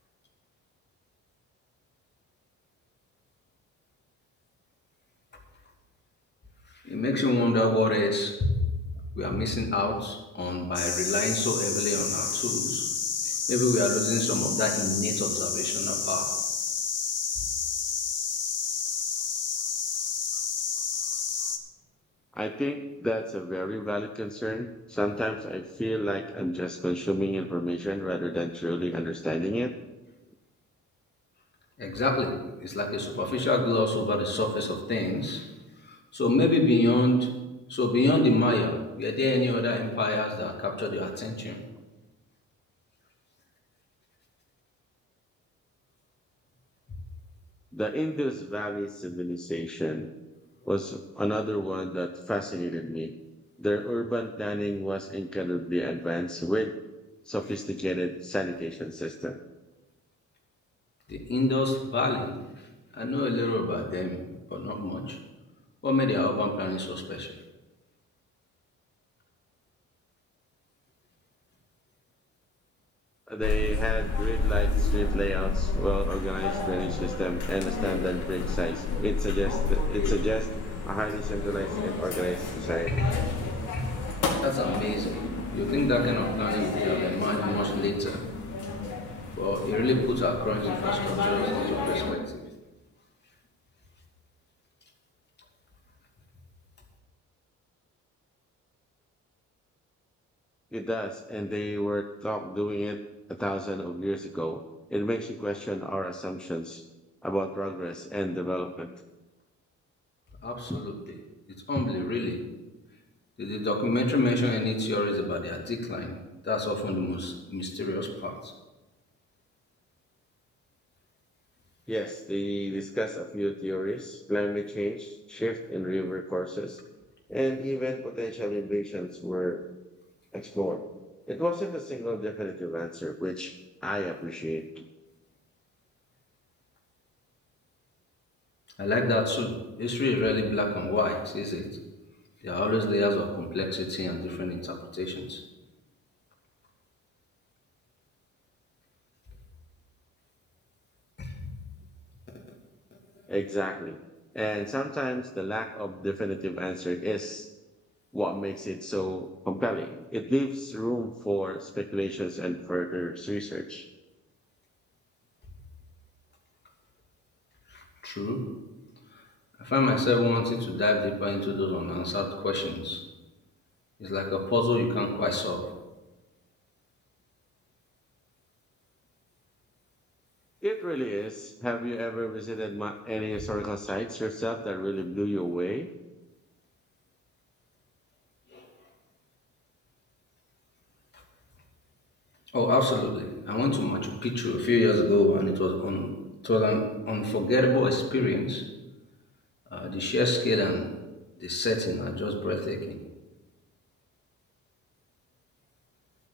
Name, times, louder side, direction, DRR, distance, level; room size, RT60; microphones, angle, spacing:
voice 1, 6.8-8.3 9.1-12.8 13.5-16.3 31.8-32.3 32.6-35.4 35.8-37.3 37.7-41.6 61.1-62.4 62.9-64.2 64.5-65.2 65.8-67.3 83.0-83.1 83.7-84.0 84.4-85.2 85.5-88.2 89.3-92.2 110.4-111.1 111.7-112.4 113.4-116.2 116.4-118.5 138.8-141.7 142.4-145.4 151.2-151.3 167.7-168.4 169.6-173.0 174.0-175.6 188.5-188.7 192.5-196.1 196.4-198.6 199.7-200.9 201.4-203.0, left 2 dB, 35° left, 2 dB, 2.8 m, -27 dB
sound 1, 10.7-21.6, left 6 dB, 55° left, 1.6 m, -30 dB
voice 2, 22.3-29.7 47.7-50.1 50.7-53.1 53.6-56.7 57.2-59.4 73.3-83.1 100.7-103.0 103.3-104.6 104.9-106.8 107.2-108.9 110.6-110.8 111.8-111.9 121.9-126.8 127.3-129.6 130.3-130.9 131.3-133.6 133.8-134.9 153.3-154.0 154.3-157.5 158.1-163.9 180.6-185.9, equal, 5° left, 5 dB, 0.8 m, -31 dB
sound 2, 73.4-92.1, left 3 dB, 80° left, 2.8 m, -30 dB
11.5 x 8.3 x 7.2 m, 1.1 s
cardioid pair, 90°, 30 cm